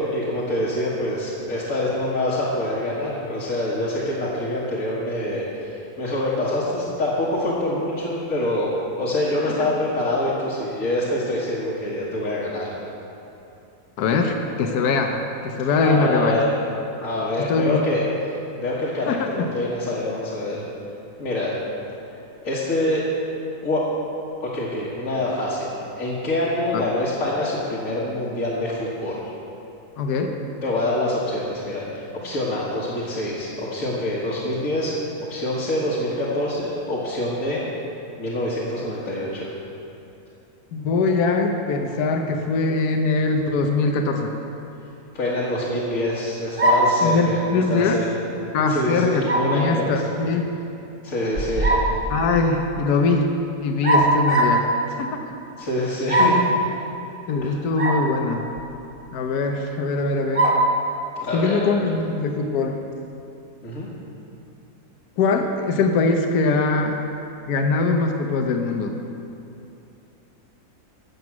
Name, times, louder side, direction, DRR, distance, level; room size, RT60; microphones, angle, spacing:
voice 1, 0.0-8.7 9.0-12.7 15.8-16.5 17.0-18.0 18.6-20.6 21.2-21.5 22.4-23.0 23.6-23.8 24.5-25.7 26.0-29.3 30.6-34.9 35.3-37.6 38.2-39.5 45.1-47.4 47.7-48.1 48.7-50.0 51.0-51.8 55.6-56.4 57.4-57.5 61.2-61.7 63.6-63.9, left 1 dB, 55° left, -8 dB, 1.9 m, -25 dB
voice 2, 14.0-16.4 17.4-17.8 19.0-19.4 26.7-26.9 30.0-30.4 40.7-44.3 47.0-48.0 48.5-50.5 52.1-53.3 53.6-54.7 55.0-55.1 57.3-58.5 59.1-60.5 61.3-62.8 65.2-67.0 67.5-69.0, left 3 dB, 75° left, 4 dB, 1.3 m, -22 dB
sound 1, 46.6-47.0 49.3-49.6 51.4-52.0 53.8-54.6 56.1-56.5 57.8-58.0 58.6-58.7 60.4-60.7, right 1 dB, 35° right, 1.6 m, -19 dB
13.5 x 7.9 x 6.0 m, 2.8 s
omnidirectional pair, 1.7 m